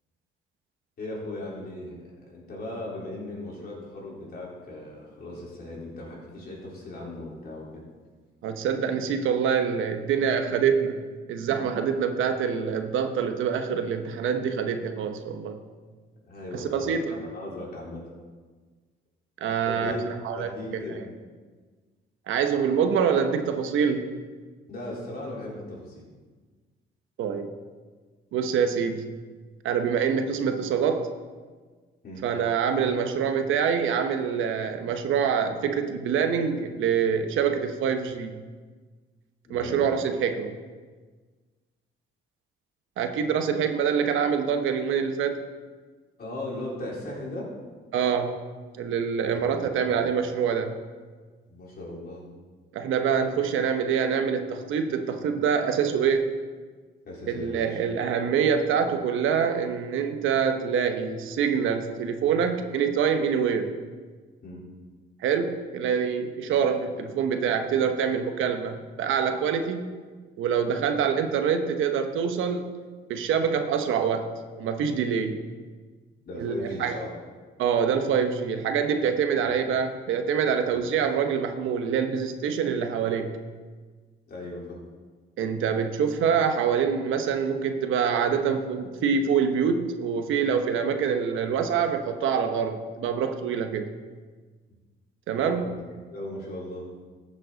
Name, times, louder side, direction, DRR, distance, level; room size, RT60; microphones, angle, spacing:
voice 1, 1.0-2.0 2.3-7.8 16.3-18.0 19.6-20.1 20.3-21.0 24.7-26.1 32.0-32.2 39.4-39.9 46.2-47.5 49.3-50.0 51.5-52.2 57.1-57.8 64.4-64.6 76.3-77.1 79.4-79.5 80.7-80.8 84.3-84.8 95.6-95.8 96.1-96.9, left 1 dB, 50° left, -4 dB, 3.9 m, -37 dB
voice 2, 8.4-15.6 16.5-17.2 19.4-20.5 22.3-24.2 27.2-27.5 28.3-29.1 29.6-31.1 32.2-38.4 39.5-40.6 43.0-45.4 47.9-48.4 48.7-50.8 52.7-56.2 57.3-63.7 65.2-69.9 70.4-72.7 73.1-75.4 76.3-77.0 77.6-83.4 85.4-93.9 95.3-95.7, right 7 dB, 85° right, 7 dB, 1.0 m, -25 dB
14.0 x 7.6 x 4.0 m, 1.4 s
cardioid pair, 90°, 20 cm